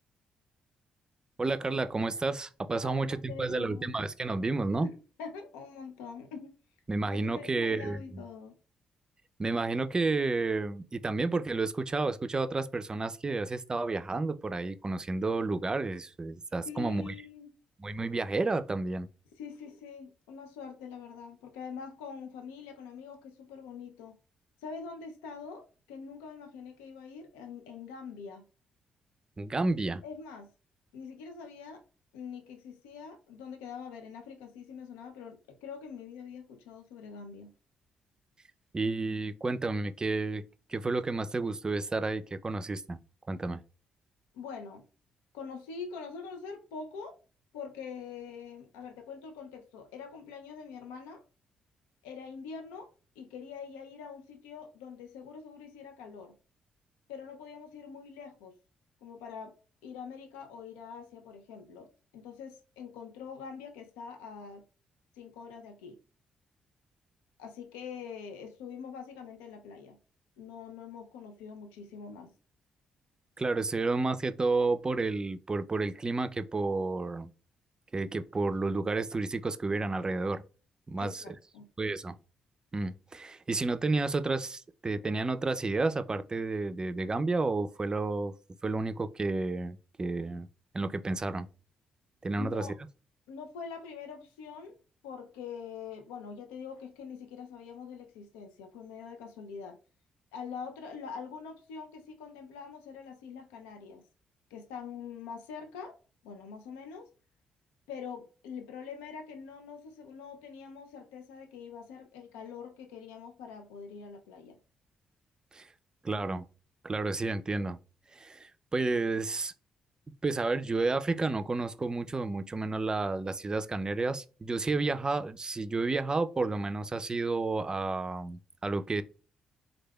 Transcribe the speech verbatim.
Hola Carla, ¿cómo estás? Ha pasado mucho tiempo desde la Hola, última vez que nos vimos, ¿no? un montón. Me imagino ¿Cómo que, estás, hijo? me imagino que, y también porque lo he escuchado, he escuchado a otras personas que has estado viajando por ahí, conociendo lugares, estás como muy, Sí, muy, muy viajera también. sí, sí, sí, una suerte, la verdad, porque además con familia, con amigos, que es súper bonito. ¿Sabes dónde he estado? Que nunca me imaginé que iba a ir, en, en Gambia. Gambia. Es más, ni siquiera sabía ni que existía dónde quedaba. A ver, en África sí, sí me sonaba, pero creo que en mi vida había escuchado sobre Gambia. Y cuéntame, ¿qué, qué fue lo que más te gustó de estar ahí? ¿Qué conociste? Cuéntame. Bueno, conocí, conocer, conocer poco, porque, a ver, te cuento el contexto. Era cumpleaños de mi hermana, era invierno y quería ella ir a un sitio donde seguro, seguro hiciera calor, pero no podíamos ir muy lejos, como para ir a América o ir a Asia, por ejemplo. Entonces encontró Gambia, que está a cinco horas de aquí. Así que estuvimos básicamente en la playa. No, no hemos conocido muchísimo más. Claro, estuvieron más que todo por el, por, por el clima que por, que, que por los lugares turísticos que hubieran alrededor. Más es- Exacto. fue eso. Mm. ¿Y si no tenías otras, te, tenían otras ideas aparte de, de, de Gambia o fue lo, fue lo único que, que, en lo que pensaron? ¿Tenían otras No, ideas? no fue la primera opción porque, bueno, ya te digo que es que ni siquiera sabíamos de la existencia, fue medio de casualidad. A la otra, la- alguna opción que sí contemplábamos era las Islas Canarias, que están más cerca, bueno, más o menos, pero el problema era que no, nos ase- no teníamos certeza de que iba a ser el calor que queríamos para poder ir a la playa. Claro, claro, sí, entiendo. Pues, pues a ver, yo de África no conozco mucho, mucho menos la- las Islas Canarias. Yo sí he viajado, si yo he viajado, por lo menos ha sido a, a lo que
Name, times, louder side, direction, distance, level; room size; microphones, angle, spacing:
voice 1, 1.4-4.9 6.9-8.2 9.4-17.1 17.8-19.1 29.4-30.0 38.7-40.4 40.7-43.0 43.3-43.6 73.4-77.3 77.9-80.4 80.9-81.2 81.8-82.2 82.7-88.3 88.6-90.5 90.7-91.5 92.2-92.7 115.5-115.7 116.0-116.4 116.8-117.8 118.1-119.5 120.2-129.0, right 3 dB, 30° right, 0.4 m, -31 dB
voice 2, 2.8-4.0 4.8-6.6 7.1-8.6 16.7-17.5 19.4-24.2 24.6-28.4 30.0-30.5 30.9-31.8 32.1-37.5 44.3-44.9 45.3-47.2 47.5-51.2 52.0-52.9 53.2-56.3 57.1-58.6 59.0-59.5 59.8-64.6 65.1-66.0 67.4-70.0 70.4-72.3 81.0-81.7 92.4-92.7 93.3-94.7 95.0-99.8 100.3-104.0 104.5-106.0 106.2-107.1 107.9-114.6, left 6 dB, 90° left, 0.4 m, -44 dB
3.7 x 3.3 x 2.2 m
supercardioid pair, 50°, 3 cm